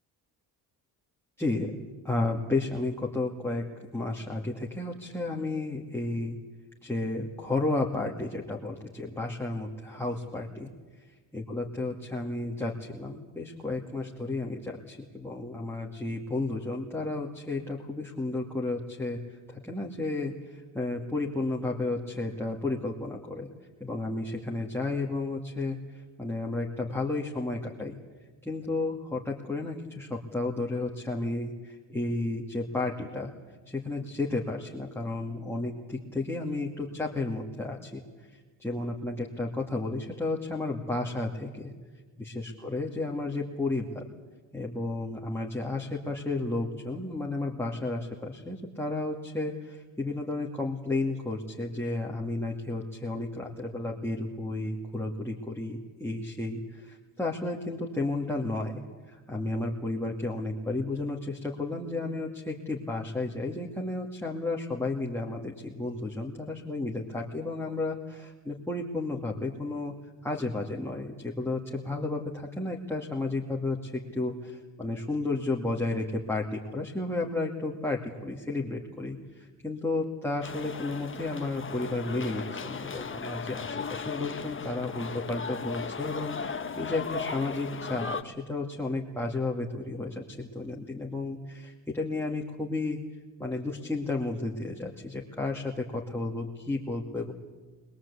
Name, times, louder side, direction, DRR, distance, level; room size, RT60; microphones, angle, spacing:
voice 1, 1.4-1.7 2.0-3.6 3.9-6.4 6.8-10.7 11.0-11.1 11.3-23.5 23.8-28.0 28.4-33.3 33.7-41.7 42.2-44.1 44.5-58.8 59.1-69.9 70.2-93.0 93.4-97.3, left 2 dB, 5° left, -2 dB, 2.4 m, -32 dB
Ambience Bus Terminal Hallway, 80.4-88.2, left 5 dB, 30° left, 1.4 m, -36 dB
22.5 x 20.5 x 8.5 m, 1.4 s
cardioid pair, 75°, 41 cm